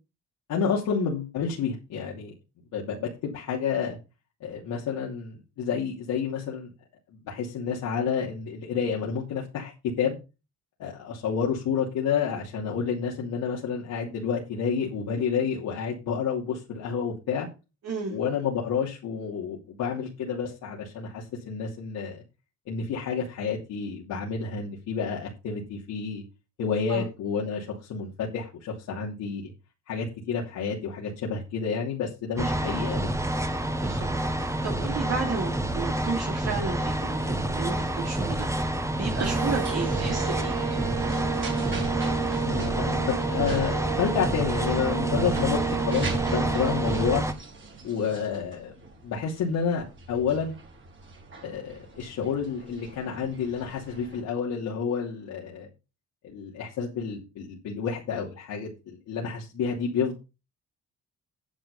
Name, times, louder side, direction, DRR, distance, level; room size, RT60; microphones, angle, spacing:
voice 1, 0.5-2.3 2.7-4.0 4.4-6.7 7.2-10.2 10.8-17.5 18.1-22.2 22.7-26.2 26.6-29.5 29.9-33.1 42.4-47.2 47.8-48.7 49.0-50.5 51.4-55.7 56.2-60.2, left 6 dB, 85° left, -3 dB, 2.9 m, -30 dB
voice 2, 17.8-18.1 26.9-27.0 33.8-40.6, right 4 dB, 60° right, -1 dB, 3.1 m, -33 dB
sound 1, 32.4-47.3, right 1 dB, 10° right, 1.7 m, -28 dB
sound 2, 39.1-54.2, right 3 dB, 40° right, 4.3 m, -43 dB
sound 3, 39.2-47.2, right 7 dB, 75° right, 2.8 m, -32 dB
10.5 x 7.6 x 5.5 m, 0.29 s
cardioid pair, 90°, 30 cm